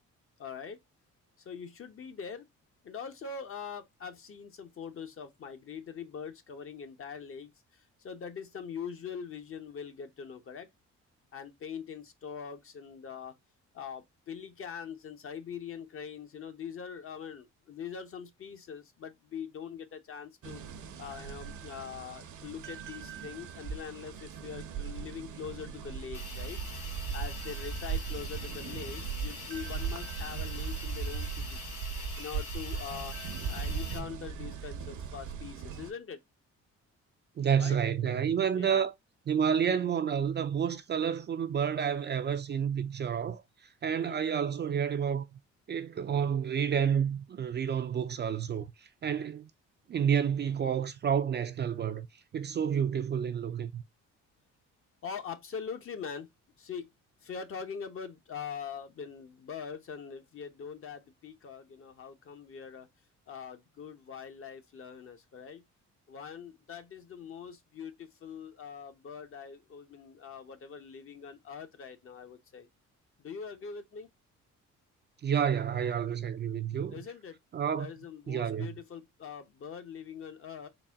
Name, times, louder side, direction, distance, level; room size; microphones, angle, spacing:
voice 1, 0.4-0.8 1.5-2.5 2.8-10.7 11.3-13.3 13.7-20.6 21.0-26.6 27.1-31.6 32.2-33.2 33.5-36.2 37.6-37.8 38.5-38.9 43.9-44.2 55.0-56.3 56.6-56.9 57.2-62.9 63.3-65.6 66.1-72.7 73.2-74.1 76.9-77.4 77.8-80.7, left 7 dB, 45° left, 0.8 m, -43 dB
sound 1, 20.4-35.9, right 6 dB, 75° right, 0.9 m, -38 dB
Hiss, 26.1-34.0, left 4 dB, 65° left, 1.5 m, -44 dB
voice 2, 37.4-38.9 39.3-43.4 43.8-45.3 45.7-49.5 49.9-52.1 52.3-53.8 75.2-77.0 77.5-77.9 78.3-78.7, right 8 dB, 35° right, 0.4 m, -29 dB
4.0 x 2.2 x 3.4 m
cardioid pair, 90°, 30 cm